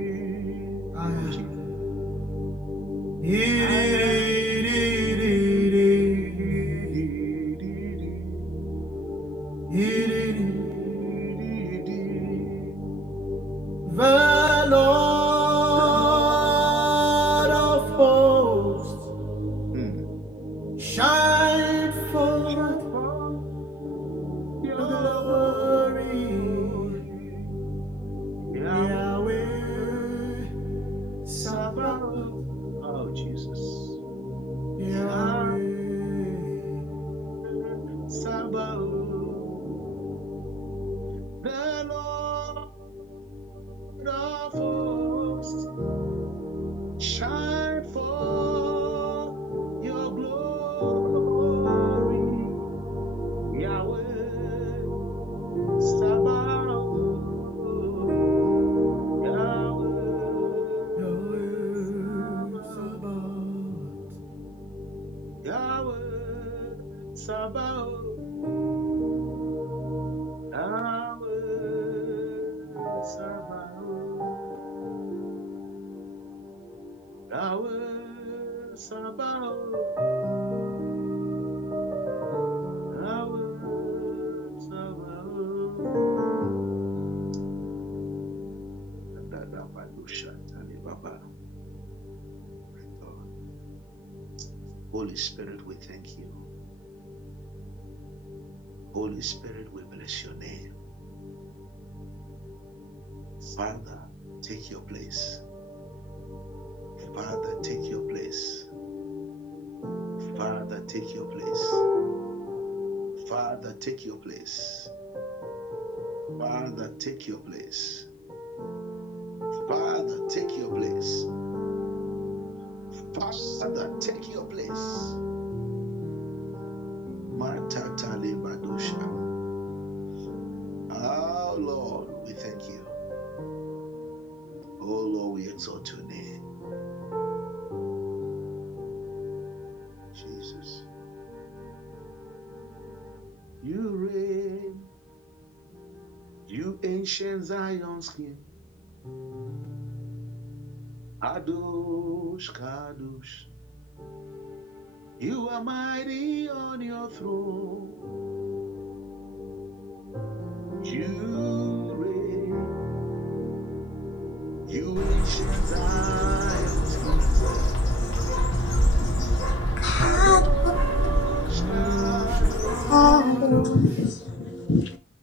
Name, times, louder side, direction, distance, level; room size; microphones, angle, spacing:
voice 1, 0.0-1.5 3.5-8.5 9.8-13.2 15.8-16.9 17.4-18.2 18.5-18.8 19.7-20.1 22.5-23.4 24.6-27.7 28.4-30.3 31.3-32.3 32.8-33.9 34.9-35.6 37.4-37.8 38.1-39.6 41.4-43.2 43.5-43.6 44.0-45.5 47.0-49.3 49.8-52.7 53.4-54.9 55.8-58.4 59.2-62.9 65.4-66.8 67.2-68.2 70.5-74.5 77.3-79.9 82.9-86.2 89.3-91.2 93.0-93.2 94.9-96.4 98.9-100.7 103.4-104.1 104.4-105.4 107.1-108.6 110.2-111.8 113.3-114.9 116.4-118.0 119.7-121.2 122.9-125.1 127.2-129.1 130.9-133.0 134.8-136.4 140.1-140.8 143.6-144.9 146.5-148.5 151.2-153.4 155.2-158.0 160.8-162.8 164.7-167.3 170.0-172.9, right 3 dB, 75° right, 0.6 m, -32 dB
voice 2, 3.3-6.1 9.7-10.5 14.0-18.6 21.0-21.9 22.1-22.5 25.3-25.9 26.1-26.2 29.2-29.3 35.0-35.3 51.7-51.9 58.2-58.9 79.7-80.4 85.9-86.1, right 1 dB, 15° right, 0.5 m, -21 dB
Bird, 165.0-173.1, equal, 90° left, 1.1 m, -24 dB
voice 3, 168.5-169.4 169.7-170.7 172.9-175.0, left 4 dB, 70° left, 0.6 m, -22 dB
2.8 x 2.7 x 4.3 m
head